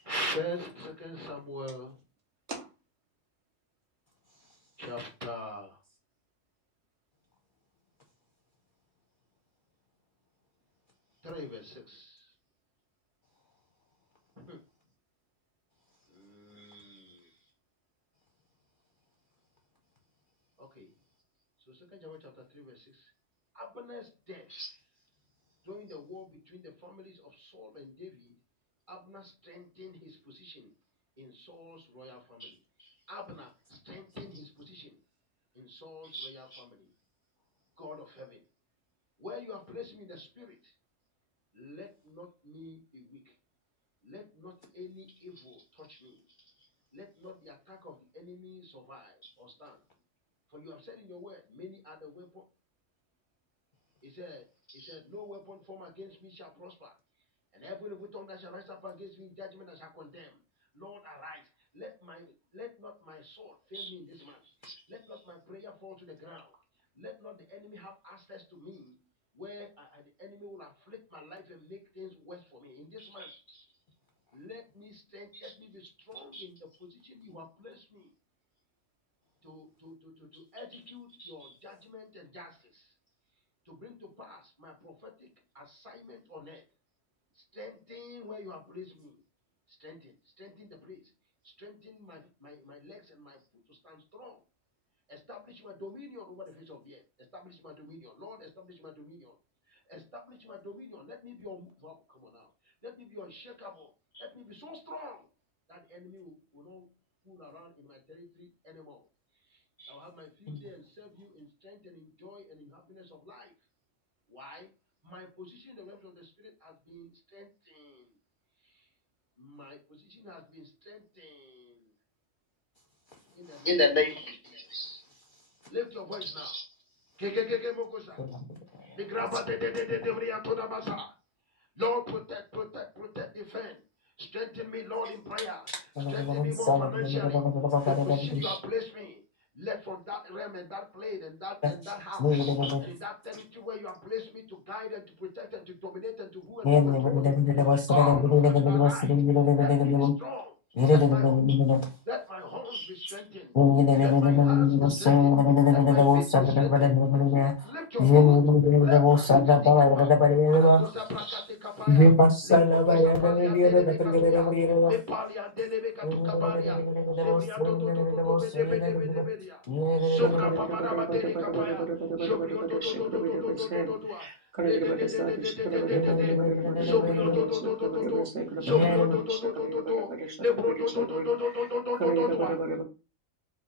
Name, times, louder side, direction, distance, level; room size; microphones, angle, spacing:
voice 1, 0.0-1.9 4.8-5.8 11.2-12.3 14.4-14.6 16.1-17.2 20.6-20.9 21.7-23.1 23.5-24.7 25.6-28.3 28.9-30.7 31.2-32.5 33.1-35.0 35.5-36.9 37.8-38.4 39.2-40.5 41.5-43.2 44.0-46.1 46.9-49.8 50.5-52.4 54.0-54.4 54.7-56.9 57.5-60.4 60.7-61.4 61.7-64.4 64.9-66.5 67.0-68.9 69.3-73.3 74.3-78.1 79.4-82.8 83.7-85.3 85.5-86.6 87.5-89.1 89.8-91.0 91.6-93.4 93.7-94.4 95.1-97.0 97.3-99.3 99.7-102.5 102.8-103.9 104.2-105.2 105.7-106.8 107.2-109.0 109.9-113.5 114.3-114.7 115.0-118.0 119.4-121.8 123.3-123.8 125.7-126.6 127.2-128.2 128.9-131.1 131.8-133.8 134.2-135.7 136.1-137.4 137.9-139.2 139.5-142.3 142.8-147.4 147.9-149.1 149.6-150.5 150.9-151.4 152.1-153.6 154.0-155.3 155.7-156.9 157.4-158.4 158.8-160.1 160.5-162.1 162.5-164.5 164.8-166.8 167.1-169.6 170.1-171.9 172.2-176.4 176.8-178.3 178.6-182.6, left 4 dB, 25° right, 1.3 m, -38 dB
voice 2, 36.1-36.6 54.8-55.0 63.7-63.9 64.6-64.7 73.0-73.3 75.4-75.5 76.3-76.4 81.2-81.5 104.1-104.2 109.8-109.9 110.5-110.6 123.6-125.0 126.4-126.6 136.0-138.6 142.2-142.9 146.6-150.1 150.8-151.8 152.7-153.1 153.5-157.5 158.0-160.8 161.3-161.4 161.9-164.9 166.0-169.2 169.7-170.5 175.9-177.4 178.7-179.2, left 4 dB, 50° left, 0.7 m, -23 dB
voice 3, 170.0-171.2 171.5-172.5 172.7-174.3 174.6-179.7 181.0-181.2 182.0-182.8, right 4 dB, 60° right, 1.2 m, -31 dB
4.6 x 2.2 x 4.0 m
omnidirectional pair, 1.4 m